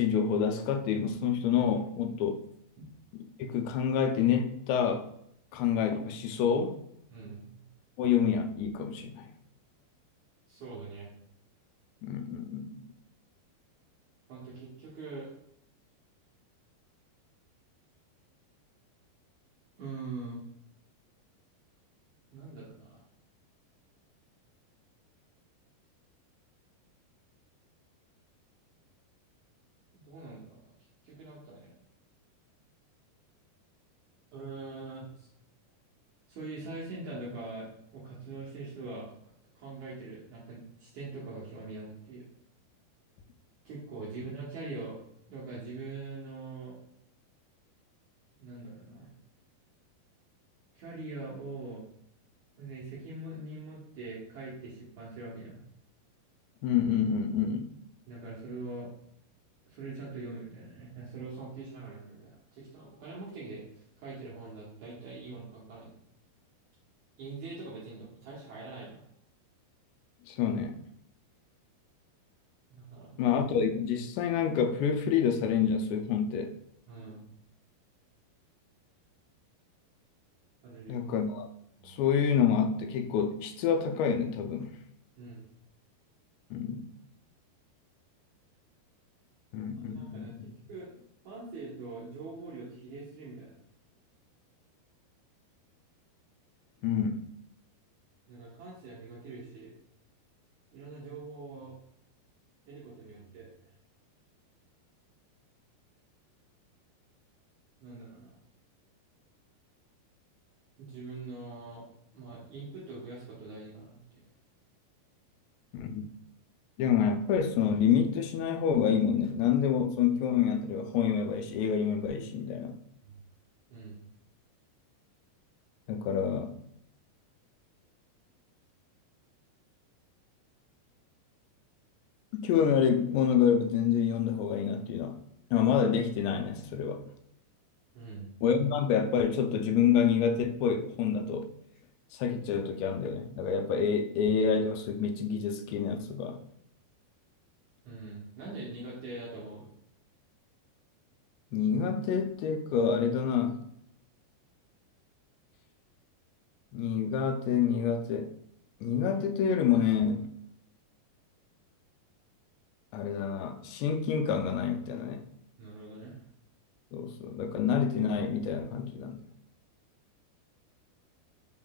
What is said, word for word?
いい情報を出すかっていう、その人のもっとよく考えて練った考えとか思想を読みはいいかもしれない。そうだね。うんうんうん。あと結局、うーん、なんだろうな。どうなんだろうな。結局なんかね、うーん、そういう最先端とかを活動してる人が考えてるなんか視点とかが興味あるっていう。結構自分のキャリアを、とか自分の、なんだろうな、キャリアを、ね、責任持って書いて出版するわけじゃん。うんうんうんだからそれを、それちゃんと読むみたいなね。それを尊敬しながら読むみたいな。適当なお金目的で書いてる本だと大体いいもの書かない。印税とか別に大して入らないじゃん。そうね。だから、まあ、あと実際なんかプルーフリードされんじゃん、そういう本って。うん、されるよ。だから、そういうのもあって結構質は高いよね、多分。うん。うん。うんうあとなんかね、ん結局、感性と情報量って比例するみたいな。うん。うん。だから感性は磨けるし、いろんな情報を得ることによって、なんだろうな、自分の、まあ、インプットを増やすこと大事かなっていう。うんでもまあやっぱりそのリミットしない方がいいもんね。何でもその興味があったら本読めばいいし、映画読めばいいしみたいな。うん。だから、興味あるものがあれば全然読んだ方がいいなっていうのは。でもまだできてないね、それは。うん。俺もなんかやっぱりちょっと自分が苦手っぽい本だと避けちゃうときあるんだよね。だからやっぱ A- エーアイ とかそういうめっちゃ技術系のやつとか。うん。なんで苦手だと思苦手っていうか、あれだな。苦手、苦手。苦手というよりもね、あれだな、親近感がないみたいなね。う？なるほどね。そうそう。だから慣れてないみたいな感じなんだよ。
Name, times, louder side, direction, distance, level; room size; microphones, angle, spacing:
voice 1, 0.0-2.4 3.5-5.1 5.5-6.8 8.0-9.3 12.0-12.8 56.6-57.7 70.3-70.8 73.2-76.5 80.9-81.5 81.8-84.7 86.5-86.9 89.5-90.5 96.8-97.2 115.7-116.1 116.8-122.8 125.9-126.6 132.3-135.2 135.5-137.0 138.4-141.5 142.1-146.4 151.5-153.6 156.7-158.3 158.8-160.3 162.9-165.2 166.9-169.2, left 7 dB, 90° left, 2.7 m, -28 dB
voice 2, 7.1-7.6 10.5-11.1 14.3-15.3 19.8-20.4 22.3-23.0 29.9-30.8 31.0-31.8 34.3-35.3 36.3-39.1 39.6-42.2 43.6-45.0 45.3-46.8 48.4-49.1 50.7-51.8 52.6-55.6 58.1-58.9 59.6-65.9 67.2-69.0 72.7-73.3 76.9-77.2 80.6-81.1 81.8-82.0 85.2-85.5 89.9-93.6 98.3-99.7 100.7-101.8 102.7-103.5 107.8-108.4 110.8-111.9 112.1-114.2 123.1-123.2 123.7-124.0 137.9-138.3 147.8-149.7 165.6-166.2, right 3 dB, 75° right, 1.7 m, -43 dB
6.2 x 3.7 x 2.3 m
omnidirectional pair, 4.8 m